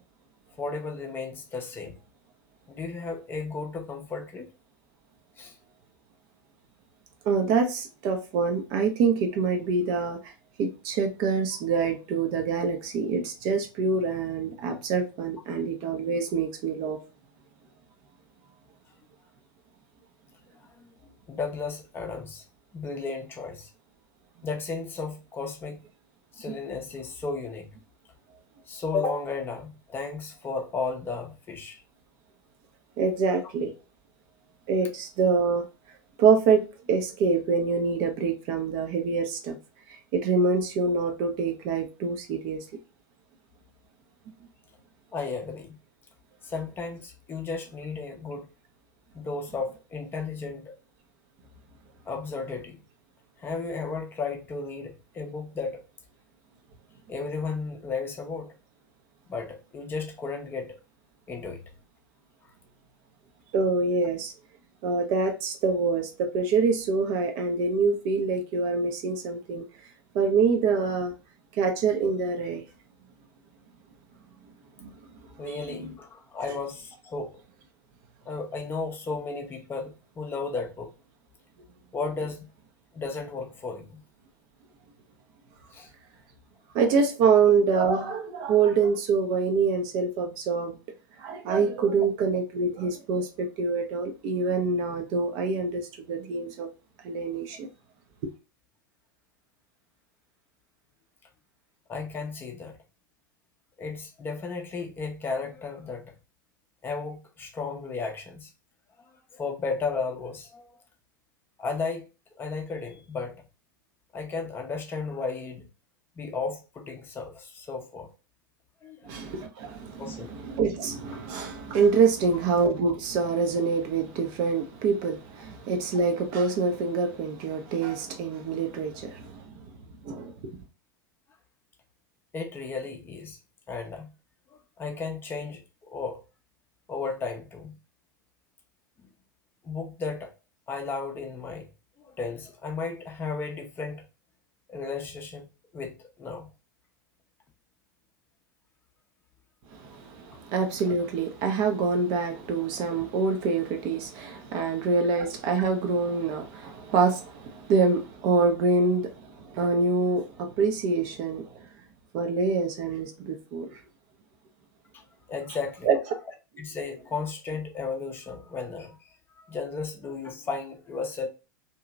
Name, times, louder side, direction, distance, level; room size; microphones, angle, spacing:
voice 1, 0.6-2.0 2.7-4.5 5.4-5.6 20.7-22.4 22.7-23.7 24.4-25.8 26.3-27.7 28.7-31.8 45.1-45.8 46.4-48.5 49.1-50.7 52.1-52.8 53.4-55.8 57.1-58.5 59.3-60.8 61.3-61.6 75.4-77.3 78.3-80.9 81.9-82.5 82.9-84.0 85.7-85.9 101.9-102.7 103.8-106.1 106.8-108.5 109.0-110.8 111.6-112.1 112.4-113.4 114.1-115.7 116.2-118.1 118.8-119.1 120.0-120.3 132.3-133.4 133.7-134.1 134.5-136.2 136.9-137.8 139.6-140.3 140.7-141.7 142.0-144.0 144.7-145.5 145.7-146.5 154.6-154.7 164.9-165.0 165.3-165.9 166.6-169.1 169.5-171.3, left 4 dB, 20° left, 0.6 m, -34 dB
voice 2, 7.3-10.3 10.6-17.0 33.0-33.7 34.7-35.7 36.2-36.6 36.9-39.6 40.1-42.6 63.5-64.3 64.8-69.6 70.1-71.1 71.6-72.6 74.8-75.0 75.5-75.6 86.7-90.8 91.2-96.7 97.0-97.7 119.1-129.6 130.0-130.6 149.8-161.5 162.1-163.8 165.8-166.0, right 4 dB, 40° right, 0.6 m, -25 dB
2.8 x 2.6 x 2.2 m
figure-of-eight pair, 90°, 11 cm